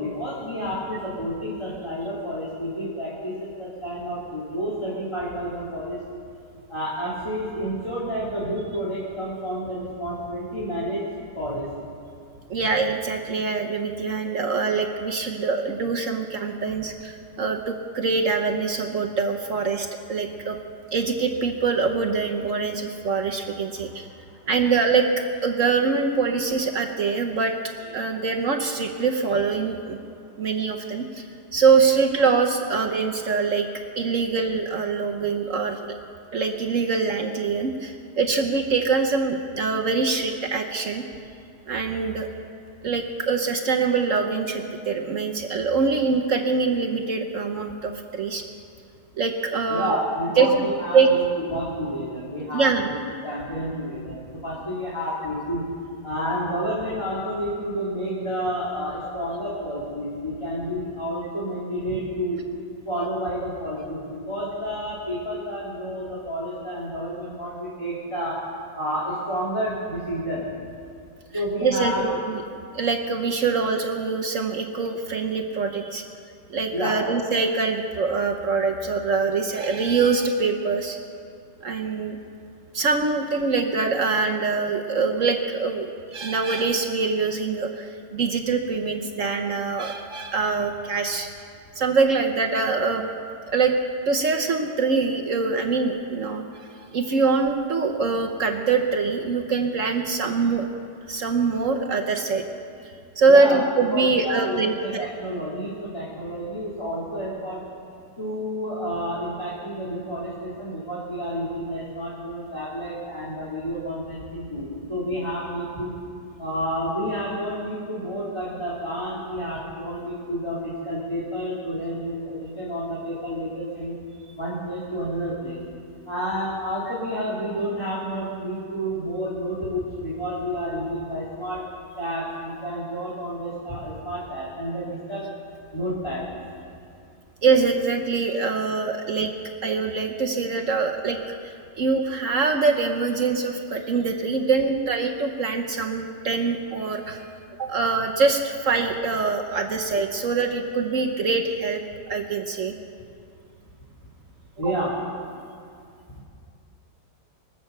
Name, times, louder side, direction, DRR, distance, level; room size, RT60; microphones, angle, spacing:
voice 1, 0.0-6.0 6.7-11.0 11.3-11.7 23.7-24.0 49.7-53.0 53.2-55.6 56.0-62.4 62.8-68.4 68.7-70.5 71.3-72.0 76.7-77.0 103.2-103.6 103.9-107.6 108.2-115.9 116.4-124.0 124.4-125.6 126.1-131.6 132.0-135.3 135.7-136.3 154.6-155.0, equal, 15° left, -8 dB, 2.7 m, -30 dB
voice 2, 12.5-20.6 20.9-24.1 24.5-25.1 25.4-27.5 27.8-30.0 30.4-31.3 31.5-33.7 34.0-35.9 36.3-41.0 41.7-42.3 42.8-48.4 49.2-50.0 50.4-50.5 50.9-51.1 52.5-52.9 71.6-72.4 72.7-76.0 76.5-81.0 81.6-82.2 82.7-91.3 91.8-93.1 93.5-93.7 94.1-100.7 101.1-102.4 103.2-105.1 137.4-139.3 139.6-147.2 147.6-152.7 154.6-154.9, right 4 dB, 55° right, 3 dB, 1.1 m, -24 dB
24.0 x 8.1 x 6.7 m, 2.4 s
omnidirectional pair, 1.8 m